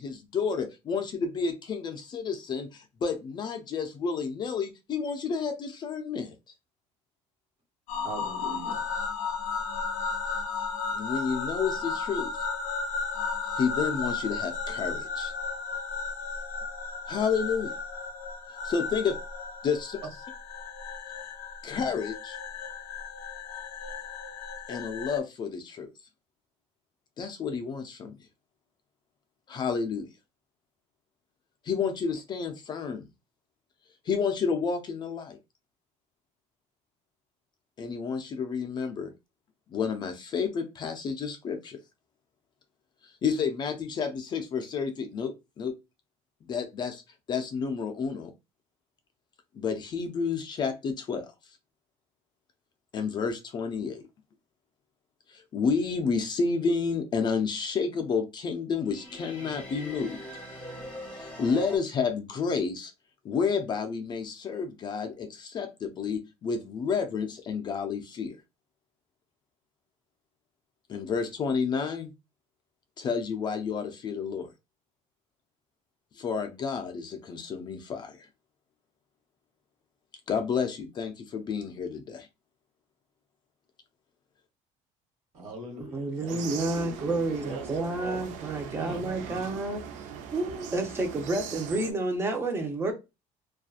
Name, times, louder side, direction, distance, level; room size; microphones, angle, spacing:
voice 1, 0.0-6.3 10.9-12.3 13.6-15.3 17.1-17.7 18.6-19.1 19.6-20.0 21.6-22.4 24.7-25.9 27.2-28.2 29.5-30.1 31.6-33.0 34.1-35.4 37.8-39.1 39.7-41.8 43.2-45.7 46.5-47.0 47.3-48.3 49.5-51.3 52.9-54.0 55.3-60.2 61.1-62.9 63.2-68.4 70.9-72.1 73.0-74.5 76.2-78.3 80.3-82.3, left 5 dB, 35° left, 0.4 m, -30 dB
sound 1, 7.9-25.2, left 5 dB, 90° left, 0.5 m, -34 dB
voice 2, 8.0-8.8 85.3-86.4 86.7-87.7 88.0-88.3 88.8-89.5, right 2 dB, 55° right, 1.1 m, -41 dB
sound 2, 58.8-61.8, left 1 dB, 10° left, 1.1 m, -42 dB
voice 3, 85.8-89.8 90.3-92.9, right 2 dB, 20° right, 0.6 m, -30 dB
sound 3, 86.3-91.9, right 8 dB, 75° right, 0.5 m, -41 dB
2.6 x 2.3 x 2.3 m
cardioid pair, 140°, 13 cm